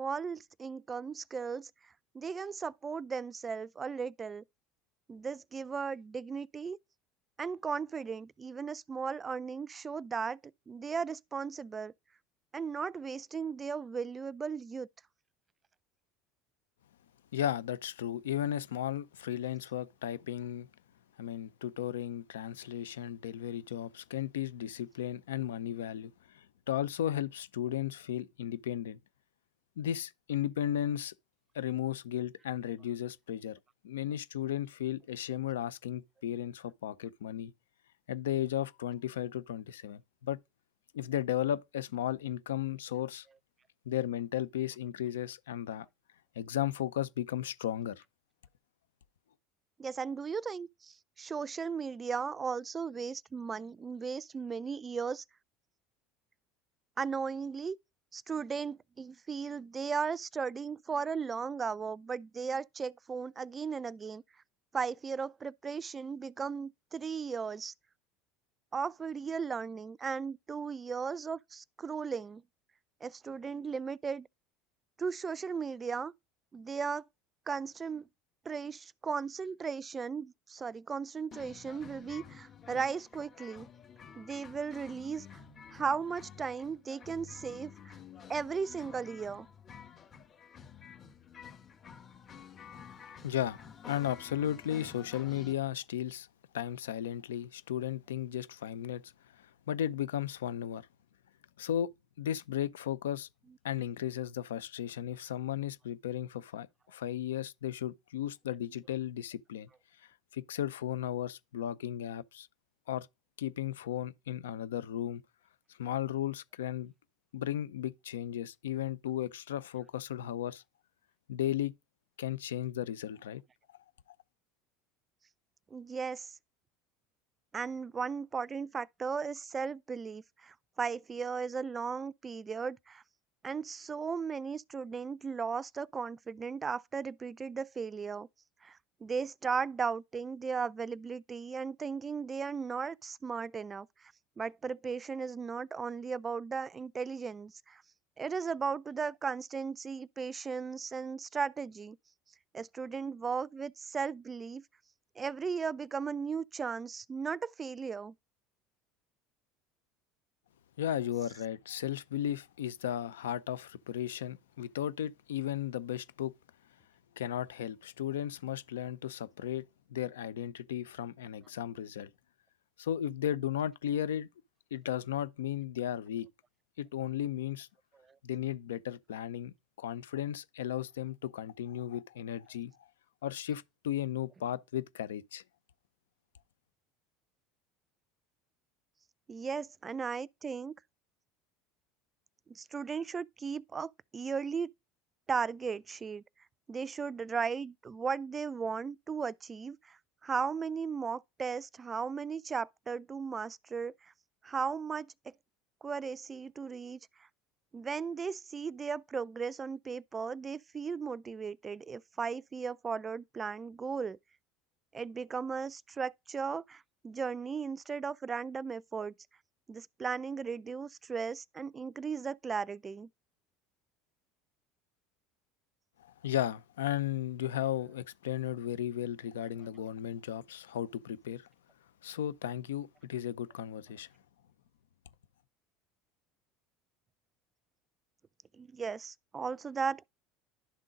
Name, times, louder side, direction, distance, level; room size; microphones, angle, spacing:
voice 1, 0.0-1.7 2.1-4.4 5.1-6.8 7.4-10.4 10.7-11.9 12.5-14.9 49.8-55.2 57.0-57.8 58.1-64.2 64.7-67.7 68.7-72.4 73.0-74.3 75.0-76.1 76.5-77.1 77.5-78.1 78.5-83.7 84.2-85.4 85.7-88.0 88.3-89.5 125.7-126.3 127.5-133.0 133.4-138.3 138.6-147.8 148.2-152.0 152.5-154.6 155.2-158.1 189.3-190.7 192.5-194.7 195.3-196.2 196.7-204.1 204.4-205.1 205.8-207.3 207.7-214.2 214.9-219.1 219.7-223.1 238.6-240.0, right 5 dB, 30° right, 0.3 m, -36 dB
voice 2, 17.3-20.7 21.2-29.0 29.8-31.1 31.5-33.6 33.8-37.5 38.1-40.4 40.9-43.3 43.9-45.9 46.4-48.0 93.2-96.3 96.5-99.0 99.3-100.9 101.6-101.9 102.2-103.3 103.6-109.7 110.3-112.5 112.9-113.1 113.4-115.2 115.8-116.9 117.3-120.6 121.3-121.7 122.2-123.4 160.8-166.3 167.2-169.6 169.9-172.1 172.8-174.3 174.7-176.3 176.8-177.7 178.2-182.7 183.2-185.4 226.0-231.5 232.0-234.1, left 11 dB, 90° left, 0.4 m, -35 dB
sound 1, 81.3-95.5, left 7 dB, 35° left, 1.1 m, -51 dB
11.0 x 3.8 x 3.8 m
hypercardioid pair, 85°, 0 cm